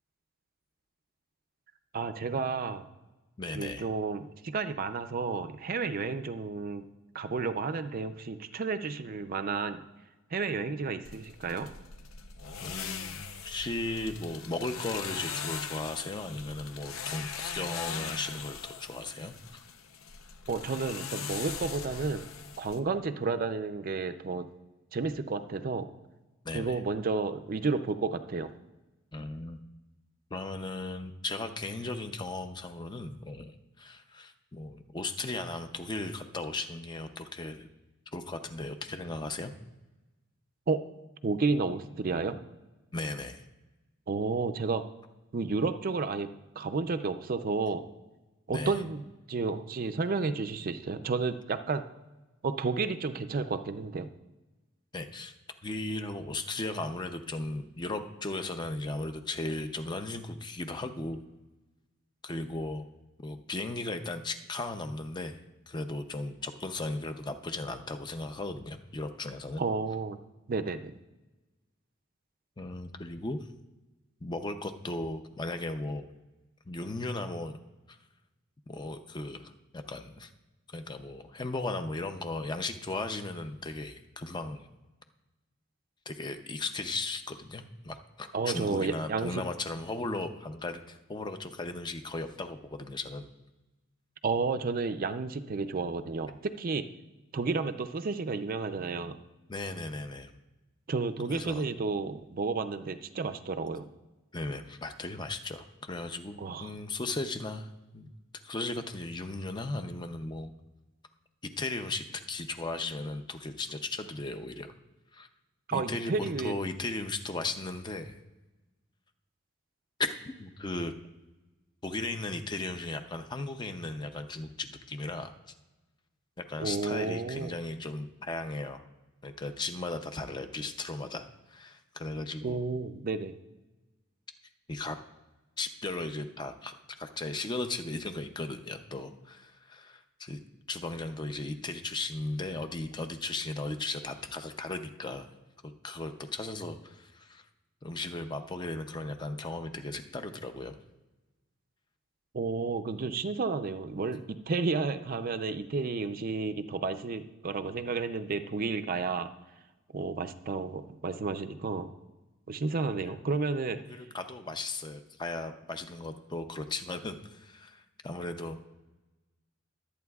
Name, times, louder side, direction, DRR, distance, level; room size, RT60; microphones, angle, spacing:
voice 1, 1.9-2.9 3.6-6.8 7.1-9.8 10.3-11.7 20.5-22.2 22.6-24.5 24.9-25.9 26.5-28.5 40.7-40.8 41.2-42.4 44.1-44.8 45.3-46.3 46.6-47.8 48.5-49.0 49.3-51.8 52.4-54.1 69.6-70.2 70.5-70.9 88.3-89.4 94.2-96.9 97.3-99.2 100.9-103.9 106.4-106.7 115.7-116.5 126.6-127.5 132.4-133.3 152.3-159.3 159.9-161.9 162.5-163.8, right 4 dB, 45° right, 10 dB, 0.5 m, -31 dB
voice 2, 3.4-3.9 12.6-19.6 25.0-25.1 26.4-26.8 29.1-29.6 30.3-37.7 38.1-39.5 42.9-43.4 48.5-48.8 54.9-55.3 55.6-61.2 62.2-62.9 63.2-69.6 72.6-73.5 74.2-76.1 76.7-77.6 77.9-78.0 78.7-80.3 80.7-84.7 86.1-93.3 99.5-100.3 101.3-101.6 104.3-108.1 108.4-110.5 111.4-114.7 115.1-115.3 115.7-118.2 120.0-120.9 121.8-125.3 126.4-128.8 129.2-132.6 134.7-135.0 135.6-140.4 140.7-145.3 145.6-147.5 147.8-150.8 163.0-163.2 163.9-168.6, left 2 dB, 20° left, 8 dB, 0.5 m, -36 dB
sound 1, 11.0-22.8, left 6 dB, 90° left, 0.7 m, -40 dB
22.0 x 8.6 x 2.4 m, 1.1 s
head